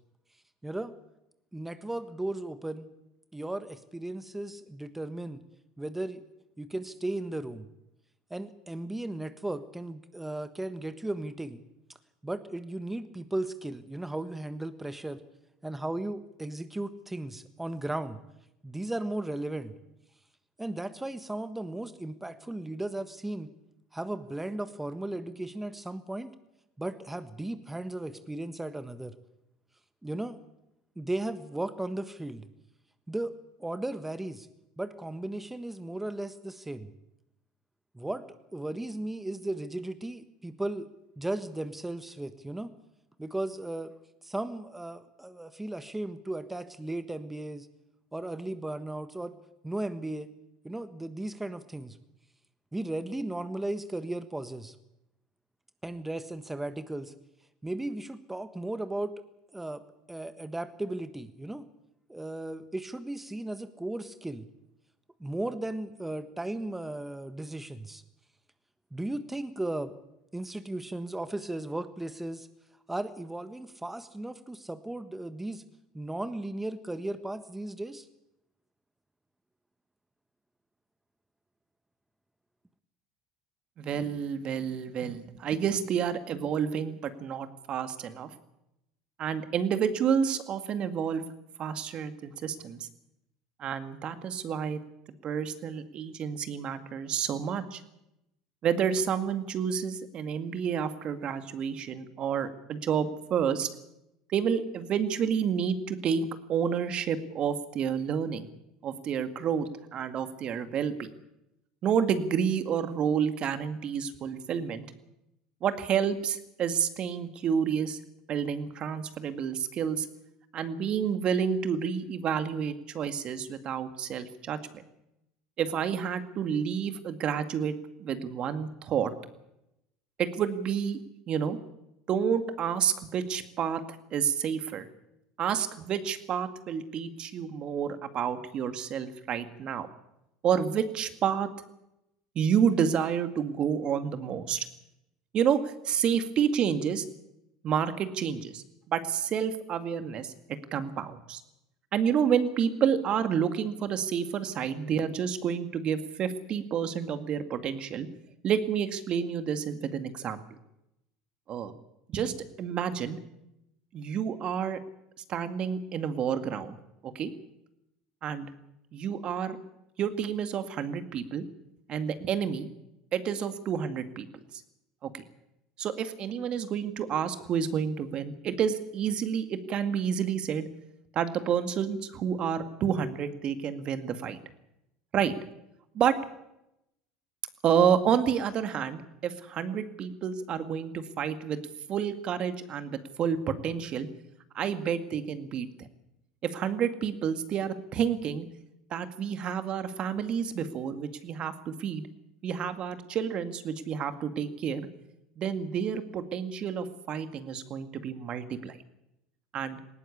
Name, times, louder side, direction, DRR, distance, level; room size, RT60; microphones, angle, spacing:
voice 1, 0.6-0.9 1.5-2.9 3.3-5.4 5.8-6.2 6.6-7.7 8.3-11.6 12.2-15.2 15.6-18.2 18.6-19.7 20.6-23.5 23.9-26.3 26.8-29.1 30.0-30.4 31.0-32.5 33.1-33.3 33.6-34.5 34.8-36.9 37.9-38.2 38.5-40.9 41.2-42.7 43.2-43.9 44.2-47.7 48.1-49.4 49.6-50.3 50.6-52.0 52.7-54.7 55.8-57.1 57.6-59.1 59.5-59.8 60.1-61.7 62.1-64.5 65.2-68.0 68.9-69.9 70.3-72.5 72.9-75.6 75.9-78.1, right 1 dB, 10° right, 10 dB, 1.4 m, -36 dB
voice 2, 83.8-88.3 89.2-91.2 91.6-92.9 93.6-94.8 95.2-97.8 98.6-103.7 104.3-108.5 108.8-111.1 111.8-114.8 115.6-118.0 118.3-120.1 120.5-124.6 125.6-129.1 130.2-131.0 131.3-131.6 132.1-133.8 134.1-134.9 135.4-139.9 140.4-141.5 142.4-144.7 145.3-147.0 147.6-150.3 150.7-151.4 151.9-158.1 158.4-160.4 161.5-161.7 162.1-163.2 163.9-164.8 165.3-166.8 167.0-167.3 168.2-168.5 168.9-169.6 170.0-171.4 171.9-172.7 173.1-174.3 175.0-175.2 175.8-180.7 181.1-184.4 185.1-185.3 185.9-186.2 187.6-191.6 191.9-194.1 194.5-195.9 196.4-198.5 198.9-202.1 202.4-204.9 205.4-208.8 209.5-209.8, right 7 dB, 45° right, 9 dB, 2.1 m, -29 dB
19.5 x 18.0 x 8.7 m, 0.87 s
hypercardioid pair, 85°, 2 cm